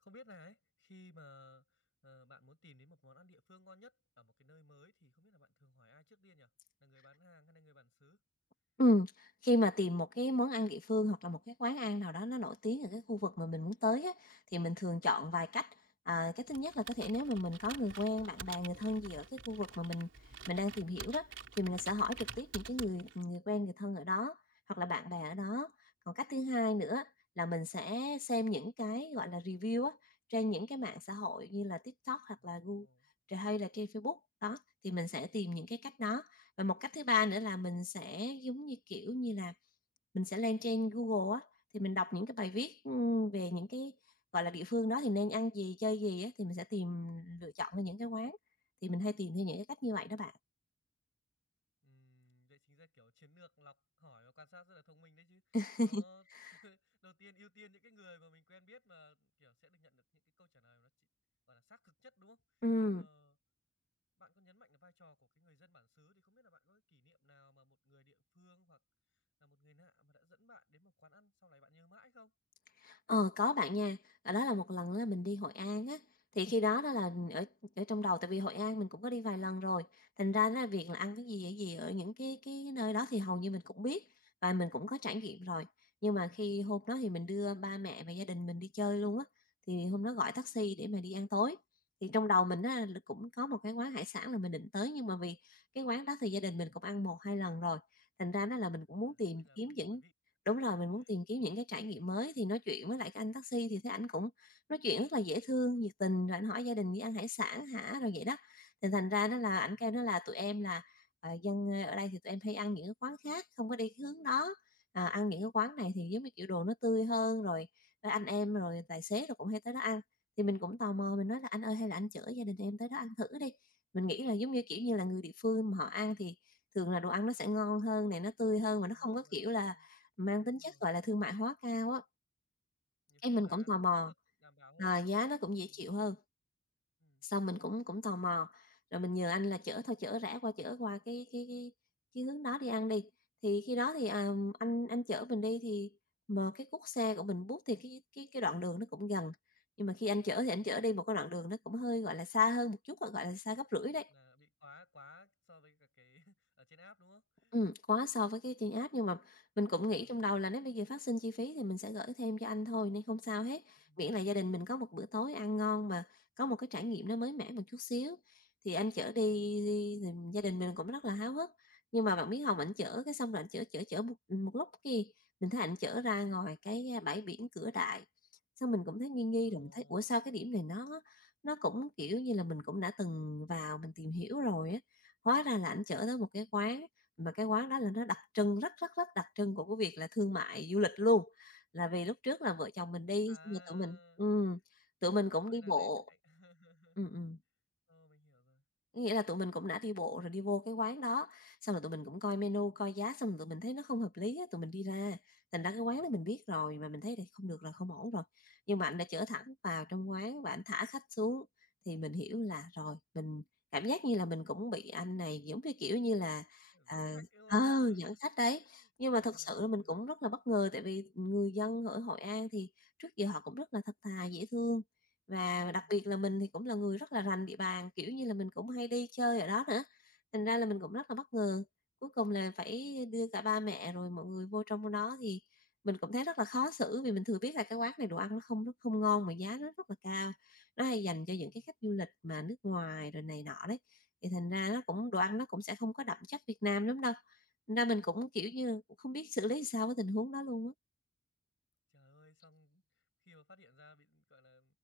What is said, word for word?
Không biết nà ấy, khi mà, ờ, bạn muốn tìm đến một món ăn địa phương ngon nhất ở một cái nơi mới thì không biết là bạn thường hỏi ai trước tiên nhỉ? Là người bán hàng hay là người bản xứ? Ừm, khi mà tìm một cái món ăn địa phương hoặc là một cái quán ăn nào đó nó nổi tiếng ở cái khu vực mà mình muốn tới á, thì mình thường chọn vài cách. À, cái thứ nhất là có thể nếu mà mình có người quen, bạn bè, người thân gì ở cái khu vực mà mình mình đang tìm hiểu đó, thì mình sẽ hỏi trực tiếp những cái người người quen, người thân ở đó, hoặc là bạn bè ở đó. Còn cách thứ hai nữa là mình sẽ xem những cái, gọi là, review á, trên những cái mạng xã hội như là TikTok hoặc là Gu Ồ, rồi hay là trên Facebook, đó, thì mình sẽ tìm những cái cách đó. Và một cách thứ ba nữa là mình sẽ, giống như, kiểu như là, mình sẽ lên trên Google á, thì mình đọc những cái bài viết, ưm, về những cái, gọi là, địa phương đó thì nên ăn gì, chơi gì á, thì mình sẽ tìm lựa chọn ra những cái quán, thì mình hay tìm theo những cái cách như vậy đó bạn. ừm, vậy chính ra, kiểu, chiến lược lọc hỏi và quan sát rất là thông minh đấy chứ. Nó đầu tiên ưu tiên những cái người mà mình quen biết mà, kiểu, sẽ được nhận được những cái câu trả lời nó chỉ gọi là, xác thực chất, đúng không? Ừm. Ờ, bạn có nhấn mạnh là vai trò của cái người dân bản xứ thì không biết là bạn có cái kỷ niệm nào mà một người địa phương hoặc là một người lạ mà đã dẫn bạn đến một quán ăn sau này bạn nhớ mãi không? Ờ, có bạn nha. Ờ, đó là một lần á mình đi Hội An á, thì khi đó đó là ở ở trong đầu tại vì Hội An mình cũng có đi vài lần rồi, thành ra đó là việc là ăn cái gì, ở gì ở những cái cái nơi đó thì hầu như mình cũng biết và mình cũng có trải nghiệm rồi. Nhưng mà khi hôm đó thì mình đưa ba mẹ và gia đình mình đi chơi luôn á, thì hôm đó gọi taxi để mà đi ăn tối. Thì trong đầu mình á là cũng có một cái quán hải sản là mình định tới, nhưng mà vì cái quán đó thì gia đình mình cũng ăn một hai lần rồi, thành ra nó là mình cũng muốn À, tìm thích hợp kiếm đổi những. vị. Đúng rồi, mình muốn tìm kiếm những cái trải nghiệm mới thì nói chuyện với lại cái anh taxi thì thấy ảnh cũng nói chuyện rất là dễ thương, nhiệt tình, rồi ảnh hỏi gia đình đi ăn hải sản hả, rồi vậy đó. Thì thành ra đó là ảnh kêu đó là tụi em là, ờ, dân, ở đây thì tụi em hay ăn những cái quán khác, không có đi cái hướng đó, à, ăn những cái quán này thì giống như, kiểu, đồ nó tươi hơn, rồi rồi anh em rồi tài xế rồi cũng hay tới đó ăn. Thì mình cũng tò mò, mình nói là "Anh ơi, hay là anh chở gia đình em tới đó ăn thử đi." Mình nghĩ là giống như, kiểu như là, người địa phương mà họ ăn thì thường là đồ ăn nó sẽ ngon hơn nè, nó tươi hơn và nó không có, kiểu là, mang tính chất, gọi là, thương mại hóa cao á, Nhiều cái khi mình cũng giá tò nó cũng mò, được đảm bảo hơn. à, giá nó cũng dễ Ừm, chịu hơn. ừm. Xong mình cũng cũng tò mò, rồi mình nhờ anh là chở thôi chở rẽ qua, chở qua cái cái cái cái hướng đó đi ăn đi. Thì khi đó thì, à, anh anh chở mình đi thì mà cái cuốc xe của mình bút thì cái cái cái đoạn đường nó cũng gần, nhưng mà khi anh chở thì anh chở đi một cái đoạn đường nó cũng hơi, gọi là, xa hơn một chút á, gọi là, xa gấp rưỡi đấy. Nà bị quá quá so với cả cái ở trên app, đúng không? Ừm, quá so với cái trên app, nhưng mà mình cũng nghĩ trong đầu là nếu bây giờ phát sinh chi phí thì mình sẽ gửi thêm cho anh thôi nên không sao hết, miễn là gia đình mình có một bữa tối ăn ngon mà có một cái trải nghiệm nó mới mẻ một chút xíu. Thì anh chở đi đi thì gia đình mình cũng rất là háo hức, nhưng mà bạn biết hông, ảnh chở cái xong rồi ảnh chở chở chở một một lúc kia mình thấy ảnh chở ra ngoài cái, a, bãi biển Cửa Đại, xong mình cũng thấy nghi nghi rồi mình thấy, ủa, Ồ, sao cái điểm này nó nó cũng, kiểu như là, mình cũng đã từng vào mình tìm hiểu rồi á, hóa ra là ảnh chở tới một cái quán mà cái quán đó là nó đặc trưng, rất, rất, rất đặc trưng của cái việc là thương mại du lịch luôn. Là vì lúc trước là vợ chồng mình đi, xong rồi tụi mình à, ừm, tụi mình cũng vậy đi là cái bộ. cái ừm, ừm, ờ, mình hiểu rồi. nghĩa là tụi mình cũng đã đi bộ rồi đi vô cái quán đó, xong rồi tụi mình cũng coi menu, coi giá xong rồi tụi mình thấy nó không hợp lý á, tụi mình đi ra. Thành ra cái quán đó mình biết rồi mà mình thấy là không được rồi, không ổn rồi. Nhưng mà ảnh đã chở thẳng vào trong quán và ảnh thả khách xuống, thì mình hiểu là rồi, mình cảm giác như là mình cũng bị anh này, giống như, kiểu như là, Kiểu, dẫn à khách ấy, đúng ờ, không? dẫn khách đấy. Nhưng mà thực sự là mình cũng rất là bất ngờ tại vì người dân ở Hội An thì trước giờ họ cũng rất là thật thà, dễ thương. Và đặc biệt là mình thì cũng là người rất là rành địa bàn, kiểu như là, mình cũng hay đi chơi ở đó nữa, thành ra là mình cũng rất là bất ngờ. Cuối cùng là phải đưa cả ba mẹ rồi mọi người vô trong đó thì mình cũng thấy rất là khó xử vì mình thừa biết là cái quán này đồ ăn nó không nó không ngon mà giá nó rất là cao. Nó hay dành cho những cái khách du lịch mà nước ngoài rồi này nọ đấy, thì thành ra nó cũng đồ ăn nó cũng sẽ không có đậm chất Việt Nam lắm đâu. Thành ra mình cũng, kiểu như, cũng không biết xử lý sao với tình huống đó luôn á. Trời ơi, xong khi mà phát hiện ra bị, gọi là,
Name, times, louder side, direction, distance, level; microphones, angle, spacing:
voice 1, 0.0-6.5 6.8-8.2 32.4-33.1 51.8-60.0 60.4-60.9 61.5-62.4 63.0-63.4 64.2-68.8 69.4-72.3 98.9-100.1 101.0-101.1 128.7-129.9 130.4-130.9 133.1-134.1 134.4-135.2 135.5-135.9 137.0-137.3 150.4-150.9 153.9-157.6 160.0-160.3 163.9-164.3 179.4-180.0 193.3-194.2 195.4-197.0 197.9-198.6 205.7-206.2 216.7-218.2 218.6-218.9 219.3-220.0 225.8-226.2 241.3-241.7 251.9-254.8, left 2 dB, 70° left, 7.1 m, -61 dB
voice 2, 8.8-15.7 16.0-20.1 20.5-24.4 24.7-25.7 26.1-27.1 27.4-30.0 30.3-32.9 33.3-39.5 40.1-41.5 41.7-43.9 44.3-48.4 48.8-50.3 55.5-56.0 62.6-63.1 72.8-74.0 74.2-76.0 76.3-77.5 77.8-79.9 80.2-84.0 84.4-85.7 86.0-89.3 89.7-91.6 92.0-95.4 95.7-97.8 98.2-100.0 100.5-104.3 104.7-110.9 111.2-114.6 114.9-117.7 118.0-120.0 120.4-123.6 123.9-126.3 126.7-132.0 133.2-134.1 134.8-136.2 137.2-138.6 138.9-141.7 142.1-143.1 143.4-145.9 146.3-149.3 149.8-154.1 157.5-166.1 166.4-168.2 168.6-171.5 171.9-175.1 175.4-178.0 178.6-181.0 181.4-184.8 185.2-186.9 187.2-194.6 195.0-196.0 197.0-197.4 198.9-205.2 205.5-211.5 211.9-213.4 213.7-217.2 217.5-222.7 223.0-224.8 225.3-229.9 230.3-231.6 232.0-235.4 235.8-239.7 240.0-241.5 241.8-243.8 244.2-247.2 247.7-250.7, left 2 dB, 45° left, 1.6 m, -35 dB
Computer keyboard, 16.5-23.4, right 6 dB, 75° right, 3.4 m, -49 dB
head